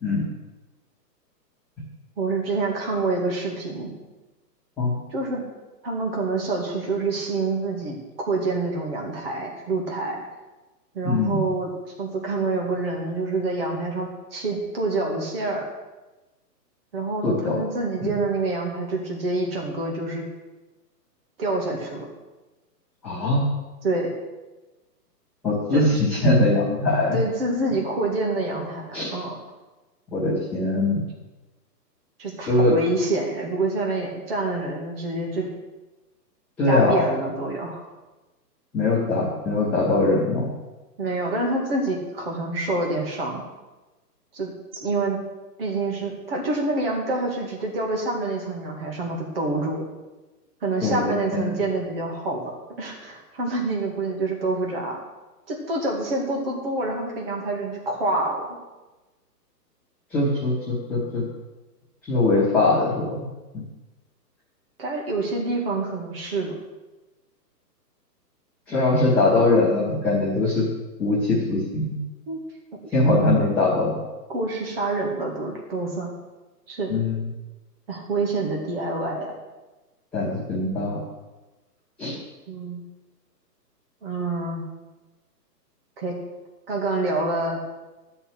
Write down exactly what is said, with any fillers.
嗯。我是之前看过一个视频，哦，就是他们可能小区就是新自己扩建那种阳台、露台，然后我上次看到有个人就是在阳台上切剁饺子馅儿，然后他们自己建的那个阳台就直接一整个就是掉下去了。啊？对。哦，自己建的阳台。对，自自己扩建的阳台，嗯。我的天。这太危险了！如果下面站了人，直接就压扁了都要。没有打，没有打到人吗？没有，但是他自己好像受了点伤，就因为毕竟是他就是那个阳掉下去，直接掉在下面那层阳台上，把它兜住。可能下面那层建的比较好吧，上面那个估计就是豆腐渣，这剁饺子馅剁剁剁，然后那个阳台人就垮了。这这这这这。这是违法的，是吧？但有些地方可能是的。这要是打到人了，感觉都是无期徒刑。幸好他没打到。过失杀人吧，都都算是。嗯。哎，危险的 D I Y 啊。胆子真大。嗯。嗯。OK， 刚刚聊了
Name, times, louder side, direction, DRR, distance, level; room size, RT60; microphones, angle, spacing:
voice 1, 2.2-3.9 5.1-5.4 5.8-10.2 10.9-11.7 12.0-15.6 16.9-20.3 21.4-22.1 23.8-24.1 25.7-25.8 27.1-29.3 32.2-35.5 36.7-37.9 41.0-43.4 44.3-45.2 45.6-49.9 50.6-52.4 52.7-54.9 55.5-58.6 64.8-66.5 72.3-72.4 73.0-73.2 74.3-76.1 76.7-76.9 77.9-79.3 82.5-82.8 84.0-84.6 86.0-86.1 86.7-87.6, right 2 dB, 35° right, -1 dB, 2.1 m, -27 dB
voice 2, 11.0-11.4 17.2-17.6 18.0-18.1 23.0-23.4 25.4-27.2 28.9-29.1 30.1-31.0 32.4-32.7 36.6-37.0 38.7-40.5 50.8-51.6 60.1-61.2 62.1-63.3 63.5-63.6 68.7-70.6 71.0-72.0 72.9-74.0 76.9-77.2 80.1-81.0 82.0-82.1, left 2 dB, ahead, -13 dB, 2.3 m, -22 dB
12.5 x 5.6 x 7.9 m, 1.1 s
hypercardioid pair, 175°, 50 cm